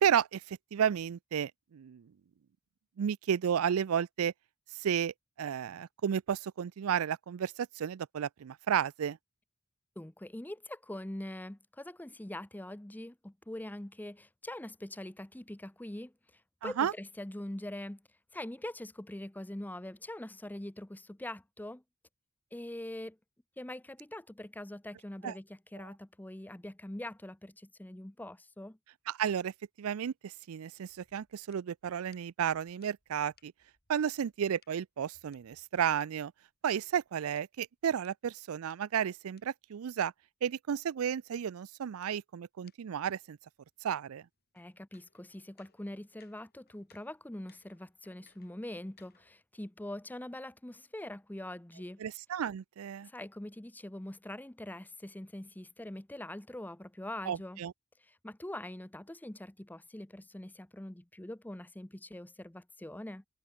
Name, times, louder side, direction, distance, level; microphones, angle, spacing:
voice 1, 0.0-2.0 3.0-4.3 4.8-9.2 16.6-16.9 25.2-25.3 29.1-29.5 29.8-33.5 33.9-36.3 36.6-40.1 40.4-43.4 43.8-44.2 52.0-53.1 57.3-57.7, right 8 dB, 90° right, 0.4 m, -32 dB
voice 2, 10.0-16.1 16.6-18.0 18.3-21.8 22.5-23.2 23.6-28.8 44.5-52.0 53.0-57.6 58.0-63.3, left 1 dB, 10° left, 0.7 m, -43 dB
sound 1, 30.9-34.7 35.3-38.1 38.7-38.8 39.4-39.5 39.7-39.8 40.0-40.1 40.7-40.8 41.3-41.4 42.0-42.1 42.7-42.8 43.1-49.4, left 8 dB, 50° left, 7.2 m, -69 dB
head